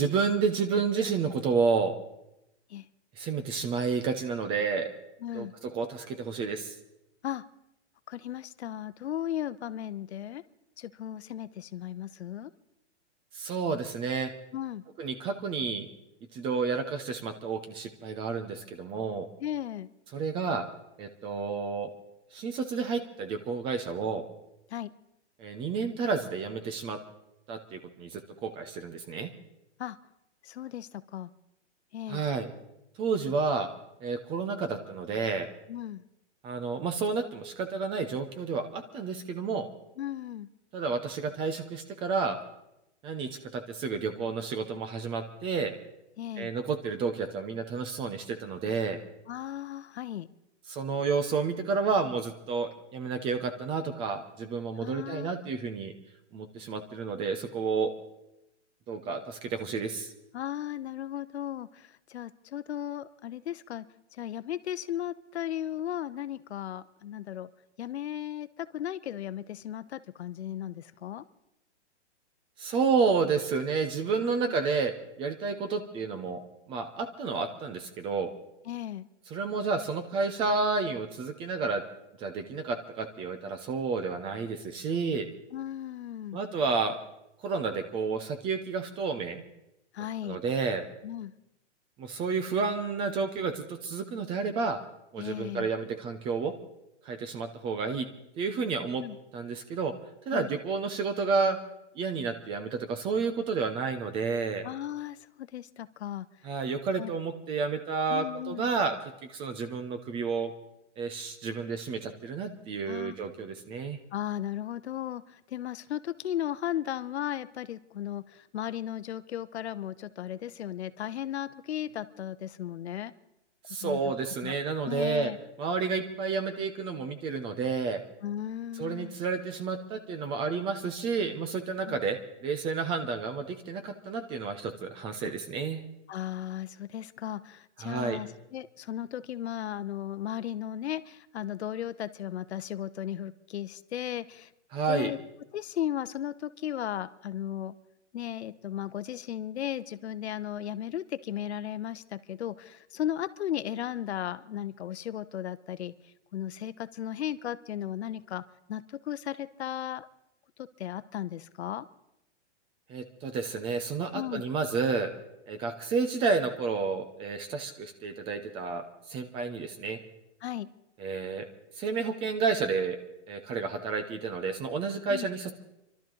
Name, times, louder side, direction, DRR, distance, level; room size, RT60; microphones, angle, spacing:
voice 1, 0.0-1.9 3.2-4.9 5.3-6.8 13.3-14.3 15.0-15.9 16.3-19.3 20.1-20.6 21.0-21.9 22.3-24.2 25.4-27.0 27.5-29.3 32.1-32.5 33.0-33.7 34.0-35.5 36.4-39.7 40.7-42.4 43.0-45.7 46.4-49.0 50.7-55.9 56.3-57.9 58.9-60.1 72.6-76.4 76.7-78.3 79.3-81.8 82.2-85.3 86.3-87.0 87.4-89.4 90.2-90.8 92.0-94.8 95.1-96.5 97.0-98.1 98.4-99.0 99.3-99.9 100.3-101.6 102.0-104.7 106.4-109.0 109.3-110.5 111.0-114.0 123.7-125.3 125.6-128.0 128.8-135.8 137.8-138.2 144.7-145.1 162.9-165.1 165.5-170.0 171.0-171.5 171.8-173.0 173.3-175.5, right 5 dB, 15° right, 9 dB, 0.6 m, -30 dB
voice 2, 5.2-5.5 7.2-7.4 8.1-10.4 10.8-12.5 14.5-14.8 19.4-19.9 24.7-24.9 29.8-30.0 30.4-31.3 31.9-32.2 35.7-36.0 40.0-40.5 46.2-46.5 49.3-50.3 54.8-55.3 60.3-63.8 64.1-67.5 67.8-71.2 74.2-74.5 78.7-79.0 85.5-86.4 89.9-90.4 91.0-91.3 95.2-95.7 99.0-99.2 100.3-100.5 104.6-106.3 107.0-107.1 108.1-108.7 112.9-113.2 114.1-123.1 123.8-124.0 124.4-124.5 124.9-125.4 128.2-129.1 131.8-131.9 136.1-144.5 144.9-145.2 145.5-147.7 148.1-155.9 156.3-158.4 158.7-160.1 160.8-161.8 164.1-164.4 170.4-170.7 175.1-175.3, left 11 dB, 65° left, 14 dB, 0.8 m, -36 dB
28.0 x 12.5 x 3.8 m, 0.85 s
hypercardioid pair, 155°, 35 cm